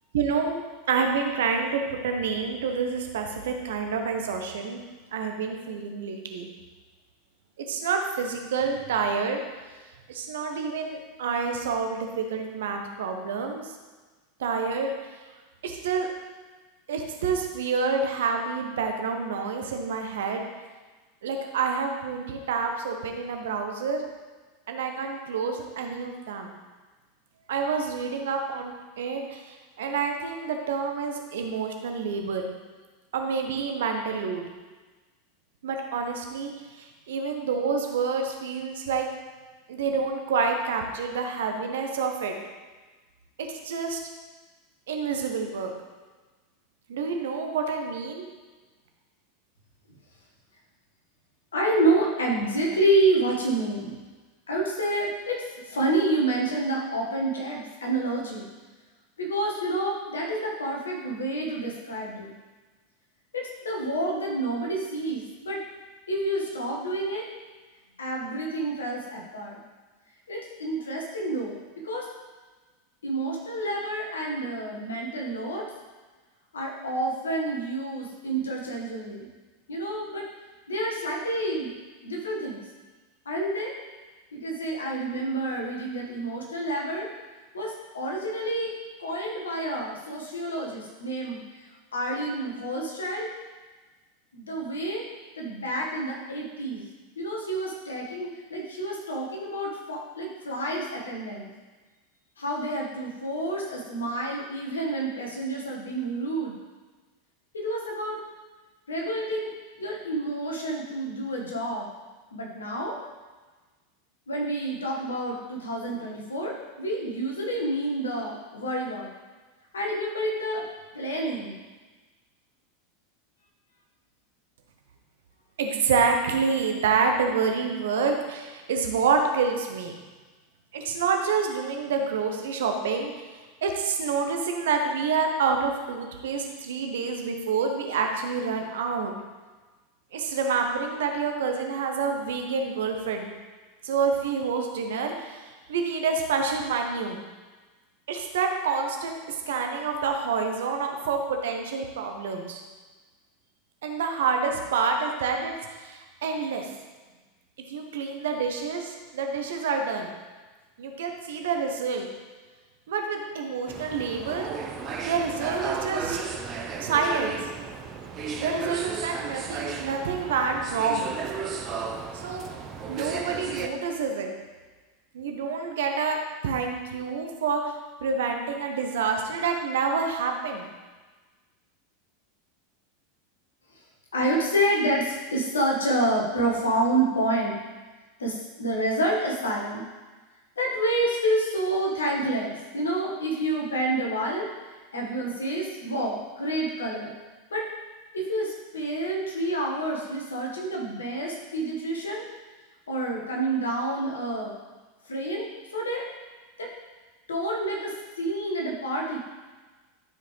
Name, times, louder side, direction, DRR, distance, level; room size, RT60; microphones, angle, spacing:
voice 1, 0.1-0.6 0.9-4.8 5.1-6.5 7.6-9.4 10.1-13.7 14.4-14.9 15.6-16.1 16.9-20.5 21.2-24.1 24.7-26.5 27.5-32.5 33.1-34.5 35.6-36.5 36.8-39.1 39.7-42.3 43.4-44.0 44.9-45.7 46.9-48.3 125.6-130.0 130.7-133.1 133.6-139.1 140.1-143.3 143.8-147.2 148.1-152.6 153.8-156.7 157.7-160.1 160.8-162.1 162.9-164.5 165.0-166.2 166.8-167.4 168.4-171.1 172.1-172.4 172.9-174.3 175.1-177.6 178.0-180.7, right 5 dB, 65° right, 4 dB, 0.9 m, -28 dB
voice 2, 51.5-54.0 54.5-58.5 59.2-62.3 63.3-65.6 66.1-67.2 68.0-69.6 70.3-72.1 73.0-75.7 76.5-79.3 79.7-80.2 80.7-82.6 83.2-83.7 84.3-87.1 87.5-88.7 89.0-91.4 91.9-93.3 94.3-95.0 95.4-96.8 97.1-101.5 102.4-106.5 107.5-108.2 108.9-109.5 109.8-111.9 112.3-113.0 114.3-119.1 119.7-120.6 120.9-121.6 184.1-187.6 188.2-189.8 190.6-194.5 194.9-197.1 197.5-197.7 198.1-202.2 202.9-204.5 205.0-206.0 206.6-206.7 207.3-209.2, right 1 dB, 70° left, -1 dB, 1.6 m, -28 dB
sound 1, 163.7-173.7, right 5 dB, 35° right, 0.7 m, -34 dB
12.0 x 5.0 x 3.3 m, 1.3 s
figure-of-eight pair, 85°, 0 cm